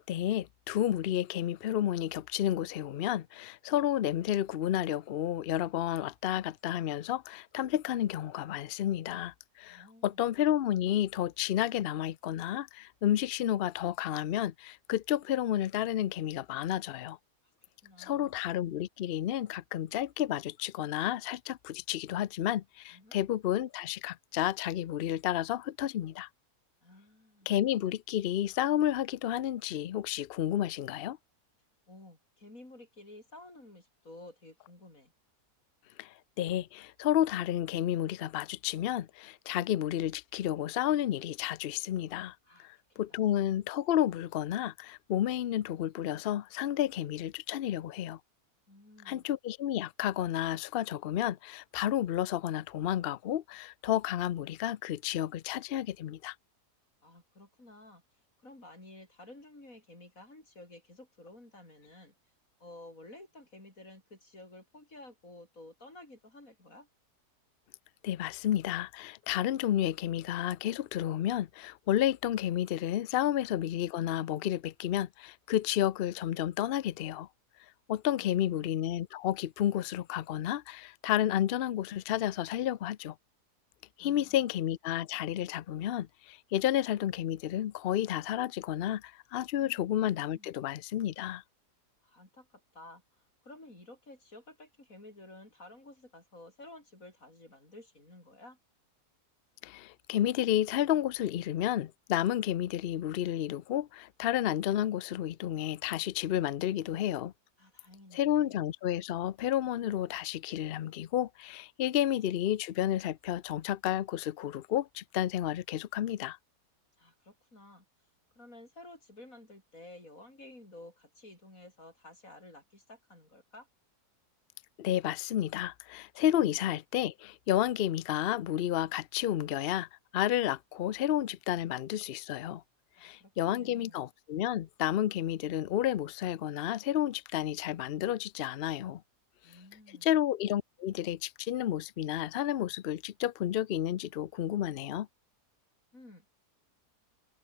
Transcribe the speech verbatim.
네, 두 무리의 개미 페로몬이 겹치는 곳에 오면 서로 냄새를 구분하려고 여러 번 왔다 갔다 하면서 탐색하는 경우가 많습니다. 어떤 페로몬이 더 진하게 남아 있거나 음식 신호가 더 강하면 그쪽 페로몬을 따르는 개미가 많아져요. 서로 그렇구나. 다른 무리끼리는 가끔 짧게 마주치거나 살짝 부딪히기도 하지만 음. 대부분 다시 각자 자기 무리를 따라서 흩어집니다. 아. 개미 무리끼리 싸움을 하기도 하는지 혹시 궁금하신가요? 어, 개미무리끼리 싸우는 모습도 되게 궁금해. 네, 서로 다른 개미 무리가 마주치면 자기 무리를 지키려고 싸우는 일이 자주 있습니다. 아, 그렇겠다. 보통은 턱으로 물거나 몸에 있는 독을 뿌려서 상대 개미를 쫓아내려고 해요. 음. 한쪽이 힘이 약하거나 수가 적으면 바로 물러서거나 도망가고 더 강한 무리가 그 지역을 차지하게 됩니다. 아, 그렇구나. 그럼 만일 다른 종류의 개미가 한 지역에 계속 들어온다면은 어, 원래 있던 개미들은 그 지역을 포기하고 또 떠나기도 하는 거야? 네, 맞습니다. 다른 종류의 개미가 계속 들어오면 원래 있던 개미들은 싸움에서 밀리거나 먹이를 뺏기면 그 지역을 점점 떠나게 돼요. 어떤 개미 무리는 더 깊은 곳으로 가거나 다른 안전한 곳을 찾아서 살려고 하죠. 힘이 센 아. 개미가 자리를 잡으면 예전에 살던 개미들은 거의 다 사라지거나 아주 조금만 남을 때도 음. 많습니다. 안타깝다. 그러면 이렇게 지역을 뺏긴 개미들은 다른 곳에 가서 새로운 집을 다시 만들 수 있는 거야? 개미들이 살던 곳을 잃으면 남은 개미들이 무리를 이루고 다른 안전한 곳으로 이동해 다시 집을 만들기도 해요. 아, 다행이네. 새로운 장소에서 페로몬으로 다시 길을 남기고 일개미들이 주변을 살펴 정착할 곳을 고르고 집단 생활을 계속합니다. 아, 그렇구나. 그러면 새로 집을 만들 때 여왕개미도 같이 이동해서 다시 알을 낳기 시작하는 걸까? 네, 맞습니다. 새로 이사할 때 여왕개미가 무리와 같이 옮겨야 알을 낳고 새로운 집단을 만들 수 있어요. 아, 여왕개미가 그렇겠네. 없으면 남은 개미들은 오래 못 살거나 새로운 집단이 잘 만들어지지 않아요. 음. 실제로 이런 개미들의 집 짓는 모습이나 사는 모습을 직접 본 적이 있는지도 궁금하네요. 음.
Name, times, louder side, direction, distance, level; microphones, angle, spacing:
voice 1, 0.1-17.2 18.0-26.3 27.5-31.2 36.0-48.2 49.0-56.3 68.0-77.3 77.9-83.2 84.0-91.4 99.6-107.3 108.1-116.4 124.8-132.6 133.0-139.0 140.0-145.1, left 12 dB, 80° left, 0.5 m, -31 dB
voice 2, 9.7-10.2 17.6-18.4 22.9-23.2 26.8-27.5 31.9-35.1 42.5-43.3 48.7-49.2 57.0-58.0 58.4-62.1 62.6-66.9 78.2-78.7 84.0-84.4 89.6-90.6 92.0-98.6 107.6-108.5 117.0-117.8 118.4-123.7 126.3-126.5 132.9-134.0 139.4-140.1 145.9-146.3, left 2 dB, 55° left, 7.7 m, -53 dB
omnidirectional pair, 1.7 m